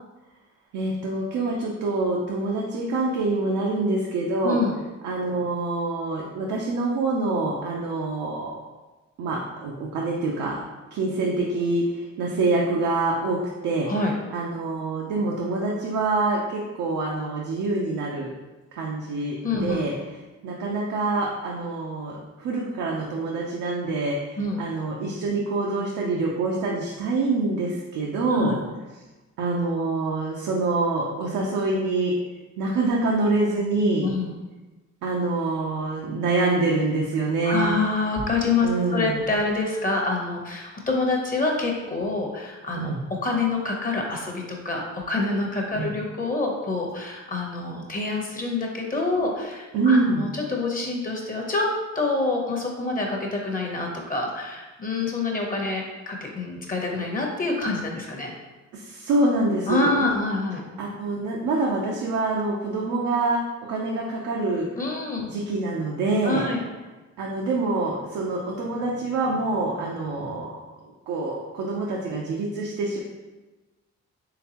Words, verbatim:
えっと、今日はちょっと友達関係にもなるんですけど、うん。あの、私の方の、あの、まあ、おお金っていうか、金銭的な制約が多くて、はい。あの、でも友達は結構、あの、自由になる感じうんうん。で、なかなか、あの、古くからの友達なんで、うん。あの、一緒に行動したり旅行したりしたいんですけど、はい。あの、そのお誘いになかなか乗れずに、うん。あの、悩んでるんですよね。ああ、分かります。それっうん。てあれですか？あの、お友達は結構、あの、うん。お金のかかる遊びとか、お金のかかるうん。旅行を、こう、あの、提案するんだけど、あうん。の、ちょっとご自身としては、ちょっと、ま、そこまではかけたくないなとか、うん、そんなにお金かけうん、使いたくないなっていう感じなんですかね？そうなんです。ああ、はいはい。あの、なまだ私は、あの、子供がお金がかかるうん。時期なので、はい。あの、でも、その、お友達はもう、あの、こう、子供たちが自立してし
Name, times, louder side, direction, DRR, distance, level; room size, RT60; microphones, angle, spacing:
voice 1, 0.7-4.6 5.0-8.6 9.2-10.6 10.9-13.9 14.3-18.3 18.7-19.9 20.4-28.6 29.4-32.2 32.6-34.1 35.0-37.7 38.6-39.2 42.8-43.0 45.7-45.9 49.7-50.3 58.7-60.1 60.8-64.7 65.2-66.4 67.2-73.0, right 2 dB, 85° right, -2 dB, 0.6 m, -26 dB
voice 2, 4.4-4.8 13.9-14.1 19.4-19.8 24.4-24.6 28.3-28.5 34.0-34.3 37.4-42.9 43.2-51.7 51.9-58.3 59.7-60.6 64.8-65.3 66.2-66.6, left 3 dB, 30° left, 0 dB, 0.8 m, -26 dB
3.9 x 3.4 x 2.9 m, 1.2 s
cardioid pair, 90°, 30 cm